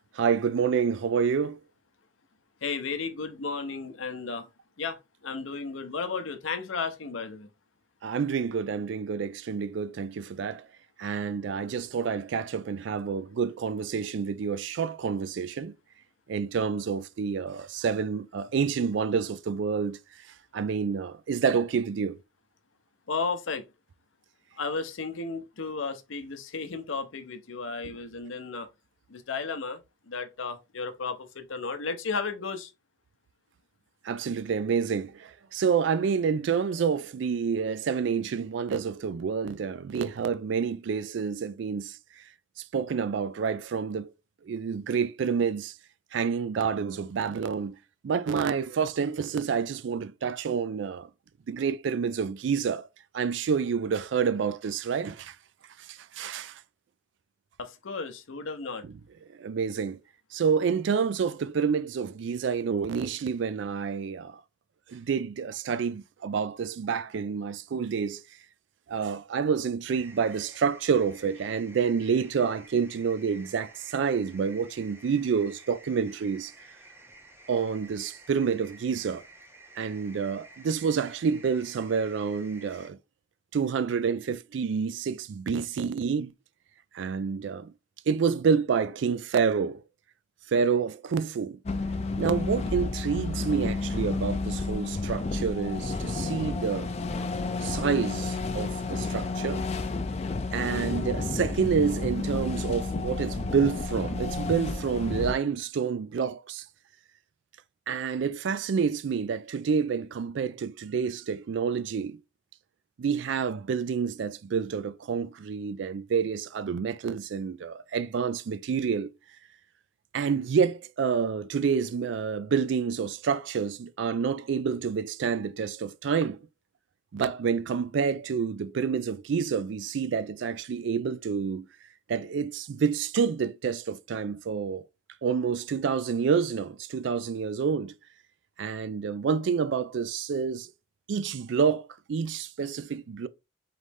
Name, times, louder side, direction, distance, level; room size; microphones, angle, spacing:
voice 1, 0.1-1.6 8.0-10.7 11.0-15.7 16.3-20.0 20.5-22.2 34.0-42.2 42.7-44.1 44.4-45.7 46.1-47.8 48.0-51.1 51.5-52.9 53.1-55.4 55.8-56.6 58.8-58.9 59.4-60.0 60.3-64.4 64.9-68.2 68.9-76.5 77.5-79.2 79.8-83.0 83.5-86.3 86.9-87.7 88.1-89.8 90.5-91.6 92.2-96.9 97.6-99.7 100.5-106.6 107.9-112.2 113.0-119.1 120.1-126.4 127.1-131.7 132.1-134.8 135.2-138.0 138.6-140.7 141.1-143.3, right 6 dB, 70° right, 0.3 m, -28 dB
voice 2, 2.6-4.5 4.8-7.5 23.1-23.6 24.6-28.7 29.1-32.7 57.6-58.9, left 4 dB, 85° left, 0.7 m, -34 dB
sound 1, 69.8-82.9, right 2 dB, 10° right, 0.6 m, -52 dB
sound 2, 91.6-105.3, left 3 dB, 30° left, 0.4 m, -31 dB
3.9 x 3.1 x 3.3 m
head